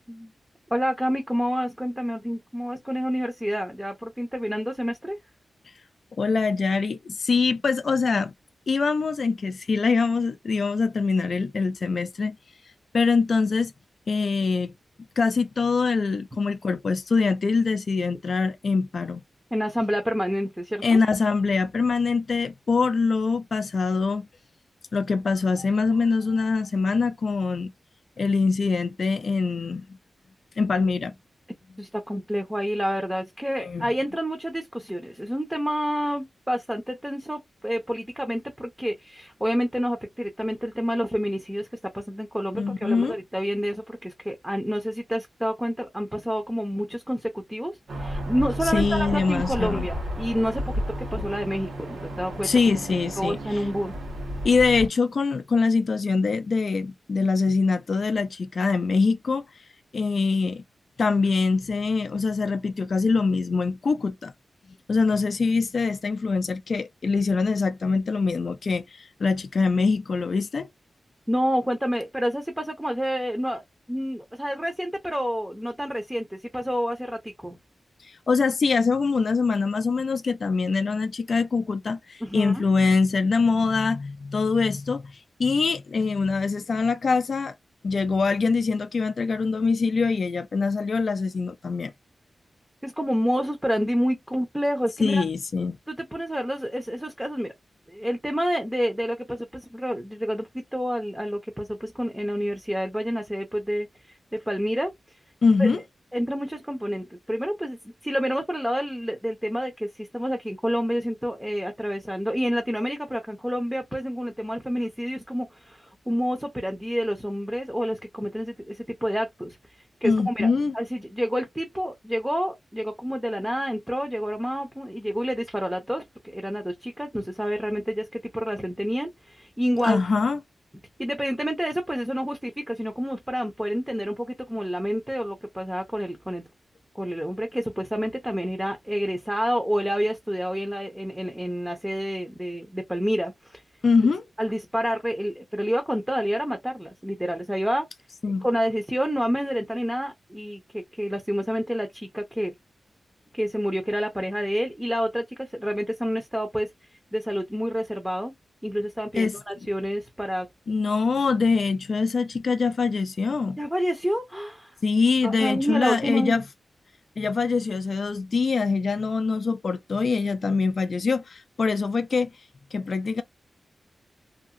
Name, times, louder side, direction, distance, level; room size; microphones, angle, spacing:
voice 1, 0.7-5.2 19.5-21.0 31.8-52.5 53.2-53.9 71.3-73.6 73.9-77.6 82.2-82.6 92.8-95.2 95.9-97.5 97.9-105.2 105.6-105.7 106.1-130.0 131.0-136.4 136.9-143.6 144.4-147.8 148.4-152.5 153.3-158.3 158.6-160.5 163.6-164.8 165.2-166.4, equal, 5° right, 0.6 m, -28 dB
voice 2, 6.2-8.3 8.7-12.4 12.9-13.7 14.1-14.7 15.2-19.2 20.8-24.3 24.9-27.7 28.2-29.9 30.6-31.1 33.6-33.9 42.6-43.2 48.7-49.9 52.4-53.6 54.4-59.6 59.9-60.6 61.0-64.3 64.9-70.7 78.0-87.6 87.8-91.9 95.0-95.8 105.4-105.8 120.0-120.7 129.8-130.4 143.8-144.2 148.2-148.4 159.2-159.3 160.7-163.6 164.8-166.4 167.2-172.3 172.7-173.2, left 4 dB, 55° left, 0.3 m, -24 dB
London Exterior atmos Goodyear blimp overhead, 47.9-54.9, equal, 90° right, 1.3 m, -32 dB
2.8 x 2.5 x 2.4 m
wide cardioid pair, 145°, 0 cm